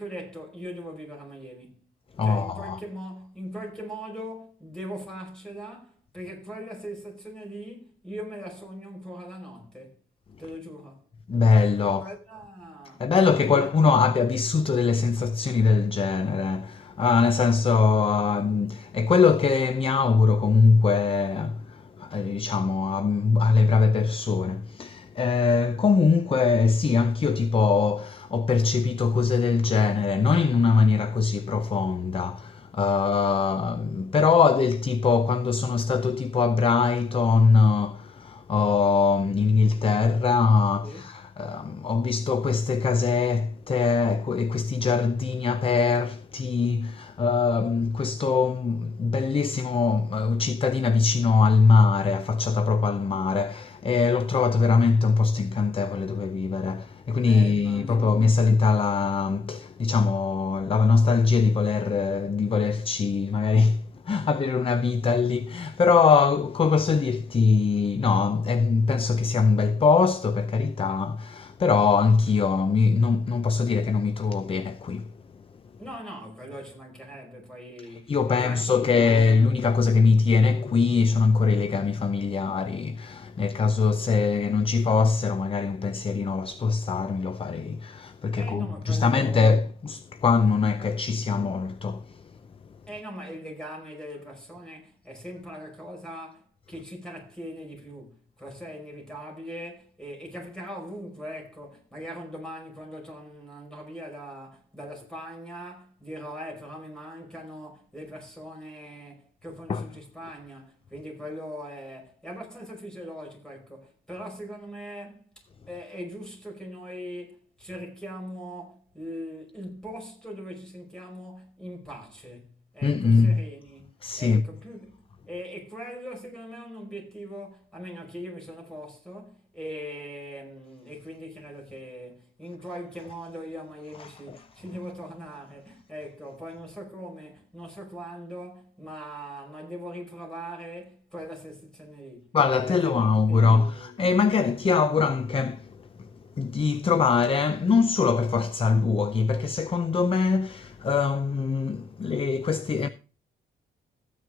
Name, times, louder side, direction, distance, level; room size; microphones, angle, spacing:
voice 1, 0.0-1.8 2.2-10.0 10.4-11.1 11.8-13.1 13.4-13.7 40.8-41.1 57.2-58.1 75.8-79.8 88.4-89.5 92.9-125.0 125.3-144.0 144.7-144.8, equal, 5° left, 5.1 m, -41 dB
voice 2, 2.2-2.8 11.3-12.0 13.0-75.1 78.1-92.2 109.7-109.8 122.8-123.4 124.0-124.4 134.0-134.1 142.3-145.7 146.4-152.9, left 5 dB, 25° left, 0.5 m, -22 dB
14.0 x 9.3 x 3.7 m
wide cardioid pair, 150°, 20 cm